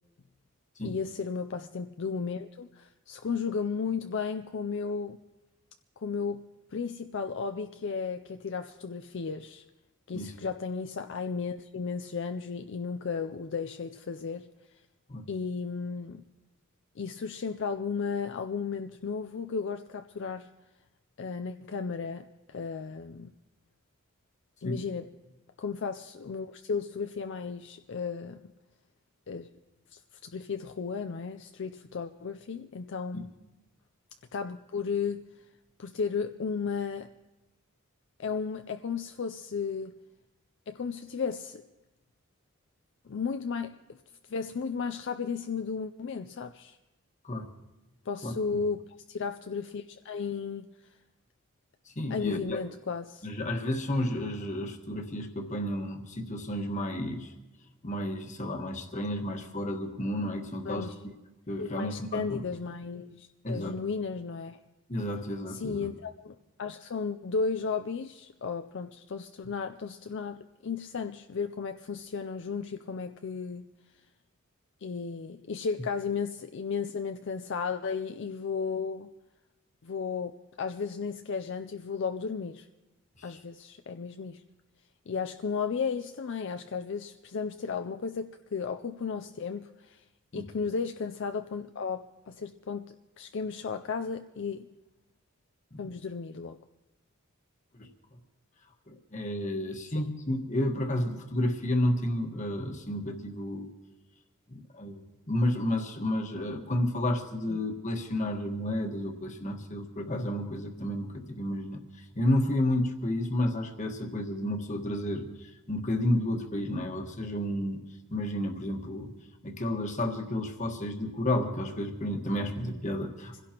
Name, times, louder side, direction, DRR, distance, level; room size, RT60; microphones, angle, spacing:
voice 1, 0.8-5.2 6.0-6.4 6.7-9.6 10.1-14.5 15.3-16.2 17.0-20.5 21.2-23.3 24.6-25.1 25.6-28.4 29.3-29.5 29.9-33.3 34.3-35.2 35.8-37.1 38.2-39.9 40.7-41.6 43.1-43.7 44.3-46.8 48.1-48.8 49.1-50.7 52.1-53.3 60.7-61.0 61.6-64.6 65.5-73.6 74.8-79.1 79.8-82.7 83.2-84.4 85.1-90.0 90.3-94.7 95.8-96.6 99.9-100.1 107.5-107.6, left 5 dB, 60° left, 7 dB, 0.5 m, -34 dB
voice 2, 48.2-48.6 52.0-52.6 53.2-57.3 57.8-61.1 61.5-62.4 63.4-63.8 64.9-65.9 90.3-90.5 95.7-95.8 97.8-97.9 98.9-103.7 104.5-111.8 112.1-115.3 115.7-117.8 118.1-119.1 119.4-123.4, left 1 dB, 35° left, 4 dB, 1.4 m, -31 dB
26.0 x 16.5 x 3.0 m, 1.0 s
head